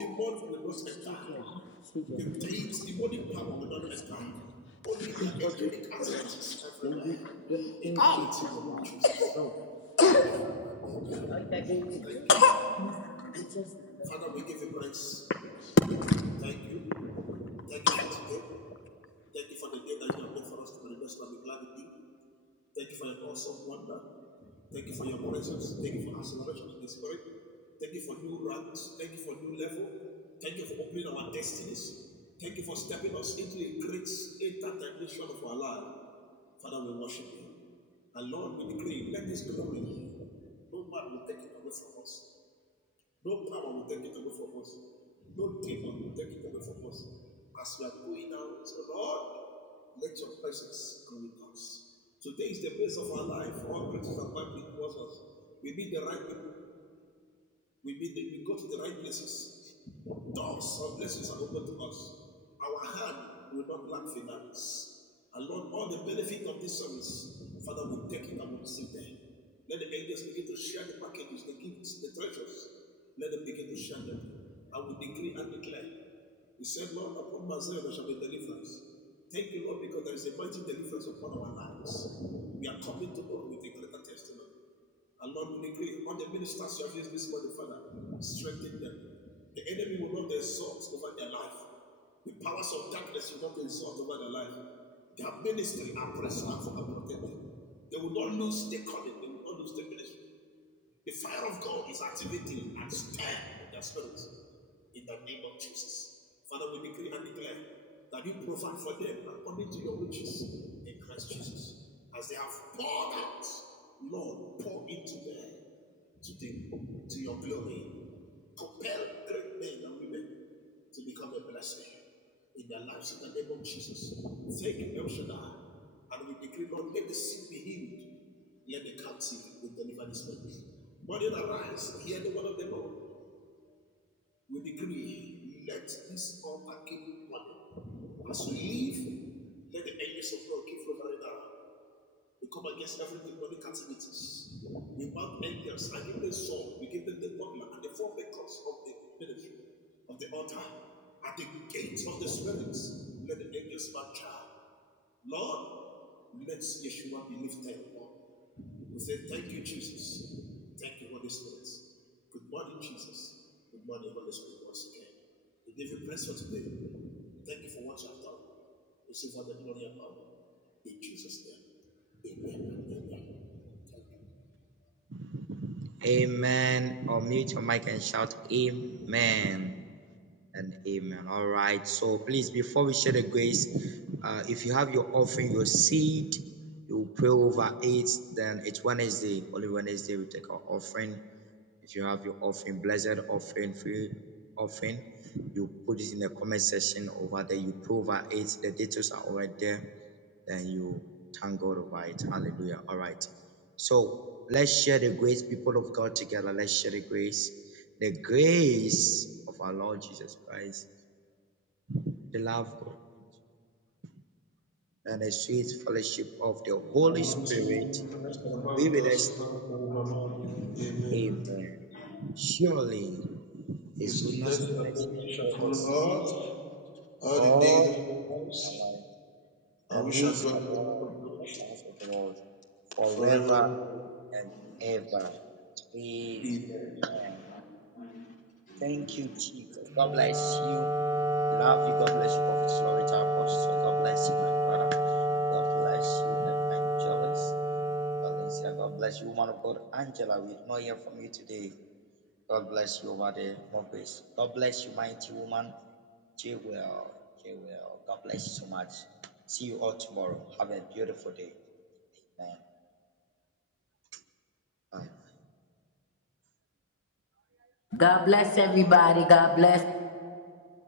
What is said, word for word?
demons will not enter. The things, demonic power will not enter. Only the angelic aspects everywhere. In the mighty name of Jesus. Father, we give you praise. Thank you. Thank you for today. Thank you for the day that you have made for us to be blessed and be glad in you. Thank you for your awesome wonder. Thank you for your presence. Thank you for acceleration in the spirit. Thank you for new ranks. Thank you for new level. Thank you for opening our destinies. Thank you for stepping us into a great interdimension of our life. Father, we worship you. And Lord, we decree, let this glory, no man will take it away from us. No power will take it away from us. No demon will take it away from us. As we are going out, so Lord, let your presence go with us. Today is the base of our life. All graces are going towards us. We meet the right people. We meet the, we go to the right places. Doors of blessings are open to us. Our hand will not lack finance. And Lord, all the benefit of this service, Father, we take it and we receive them. Let the angels begin to share the packages, the gifts, the treasures. Let them begin to share them. And we decree and declare. We said, Lord, upon Mount Zion there shall be deliverance. Thank you, Lord, because there is a mighty deliverance upon our lives. We are coming tomorrow with a greater testimony. And Lord, we decree on the ministers' service this morning, Father, strengthen them. The enemy will not exalt over their life. The powers of darkness will not exalt over their life. Their ministry are preserved and protected. They will not lose their calling. They will not lose their ministry. The fire of God is activating and stirring in their spirits. In the name of Jesus. Father, we decree and declare that you provide for them according to your riches in Christ Jesus. As they have poured out, Lord, pour into them today to your glory. Compel great men and women to become a blessing in their lives in the name of Jesus. Thank you, El Shaddai. And we decree, Lord, let the sick be healed. Let the captive be delivered this morning. Morning arise, hear the word of the Lord. We decree, let this altar keep morning. As we leave, let the angels of God keep flowing down. We come against every demonic activities. We mount angels and give them sword. We give them the butler and the four makers of the ministry, of the altar. At the gates of the spirits, let the angels march out. Lord, let Yeshua be lifted up. We say, thank you, Jesus. Thank you, Holy Spirit. Good morning, Jesus. Good morning, Holy Spirit, once again. We give you praise for today. Thank you for what you have done. Receive all the glory and power. In Jesus' name. Amen. Amen. Amen. Or mute your mic and shout amen and amen. All right. So please, before we share the grace, uh, if you have your offering, your seed, you pray over it. Then it's Wednesday. Only Wednesday we take our offering. If you have your offering, blessed offering, free offering, you put it in the comment section over there. You pray over it. The details are already there. Then you thank God over it. Hallelujah. All right. So let's share the grace, people of God, together. Let's share the grace. The grace of our Lord Jesus Christ, the love of God, and the sweet fellowship of the Holy Spirit be with us. Amen. Surely His goodness and mercy shall follow us all the days of our lives, and we shall dwell in the house of the Lord forever and ever. Amen. Thank you, Jesus. God bless you. Love you. God bless you, Prophet Florida Apostle. God bless you, my brother. God bless you, Evangelist Valencia. God bless you, woman of God, Angela. We did not hear from you today. God bless you over there. More grace. God bless you, mighty woman. Jewel. Jewel. God bless you so much. See you all tomorrow. Have a beautiful day. Amen. Bye. God bless everybody. God bless.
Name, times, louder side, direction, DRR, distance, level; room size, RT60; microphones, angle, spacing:
voice 1, 0.0-1.4 2.2-4.4 4.8-7.2 7.8-9.1 10.0-10.4 10.7-12.2 14.1-15.3 16.4-18.6 19.3-21.9 22.8-24.0 24.7-27.2 27.8-29.9 30.4-31.9 32.4-35.9 36.6-37.5 38.1-40.2 40.7-42.2 43.2-44.8 45.3-47.0 47.5-49.3 50.0-51.8 52.2-55.2 55.6-56.4 57.8-62.1 62.6-63.3 63.5-64.9 65.3-69.1 69.7-72.7 73.2-74.2 74.7-75.9 76.6-78.8 79.3-84.4 85.2-88.9 89.5-91.5 92.2-94.6 95.2-97.5 97.9-100.1 101.1-104.3 104.9-106.1 106.5-107.6 108.1-111.7 112.1-113.6 114.0-115.6 116.2-117.9 118.6-120.2 120.9-122.0 122.5-125.5 126.1-128.1 128.7-130.6 131.0-132.9 134.5-139.3 139.7-141.5 142.5-148.9 149.2-149.4 150.1-150.7 151.2-154.5 155.2-155.7 156.3-158.1 158.6-160.5 160.8-161.8 162.3-163.3 163.7-165.1 165.7-167.1 167.5-168.4 169.1-170.2 170.8-171.6 172.2-173.2 173.5-173.6 173.9-174.0 216.7-221.6 221.9-222.2 224.0-226.6 227.2-228.8 229.9-231.6 232.0-232.2 233.1-233.6 233.9-234.0 234.5-234.8 235.2-235.4 236.2-237.2 237.5-237.7 237.9-238.3 238.7-239.4 239.7-239.8, left 1 dB, 40° left, 2 dB, 2.4 m, -39 dB
voice 2, 1.1-1.6 1.9-2.5 4.2-4.3 5.1-5.7 6.0-6.6 6.8-9.7 10.0-10.3 11.0-14.4 15.6-15.7 16.0-16.2 17.9-18.1 267.9-269.8, left 4 dB, 75° left, 8 dB, 1.1 m, -26 dB
voice 3, 2.1-2.6 5.2-5.3 14.0-14.1 175.1-179.8 180.5-186.5 186.9-191.2 191.9-194.2 194.6-195.0 195.3-199.9 200.5-201.0 201.3-203.1 203.8-204.1 204.5-207.5 208.0-209.3 209.6-210.8 211.9-212.9 215.0-217.9 218.8-219.3 221.0-221.8 222.2-224.9 225.4-225.8 227.3-228.2 228.6-229.0 229.9-230.4 230.7-231.0 231.6-232.4 233.0-233.7 234.3-234.5 234.8-235.4 235.9-236.5 237.0-237.5 238.8-240.9 241.5-245.0 245.5-247.5 248.2-251.7 252.5-255.7 256.4-257.1 257.4-259.0 259.5-261.5 262.4-262.6 264.9-265.1, right 4 dB, 75° right, 14 dB, 0.7 m, -30 dB
Wind instrument woodwind instrument, 239.9-249.2, right 1 dB, 15° right, 0.6 m, -29 dB
24.0 x 15.0 x 9.8 m, 2.1 s
head